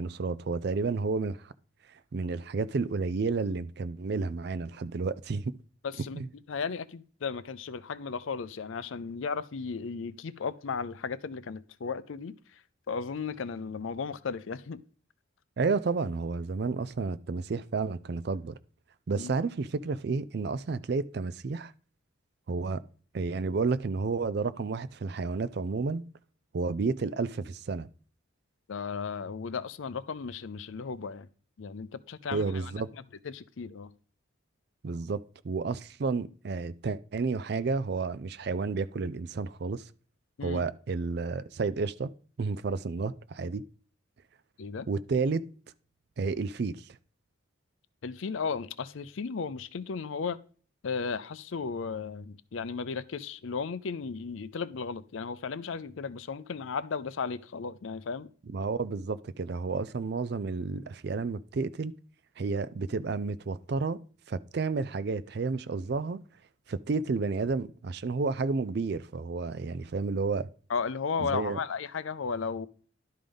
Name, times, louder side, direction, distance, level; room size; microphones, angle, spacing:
voice 1, 0.0-1.5 2.1-5.5 6.1-6.3 15.6-18.5 19.1-21.7 22.5-22.8 23.1-26.0 26.5-27.9 32.3-32.9 34.8-35.2 35.4-39.8 40.4-42.1 42.4-43.6 44.9-45.4 46.2-46.9 58.5-61.9 62.4-64.0 64.3-66.2 66.7-70.5 71.2-71.6, right 4 dB, 50° right, 0.4 m, -31 dB
voice 2, 5.8-6.2 6.5-12.6 12.9-14.8 19.2-19.3 28.7-31.3 31.6-33.9 40.4-40.7 44.6-44.9 48.0-50.4 50.8-58.3 70.7-72.7, left 5 dB, 75° left, 0.5 m, -35 dB
11.0 x 3.8 x 5.2 m
head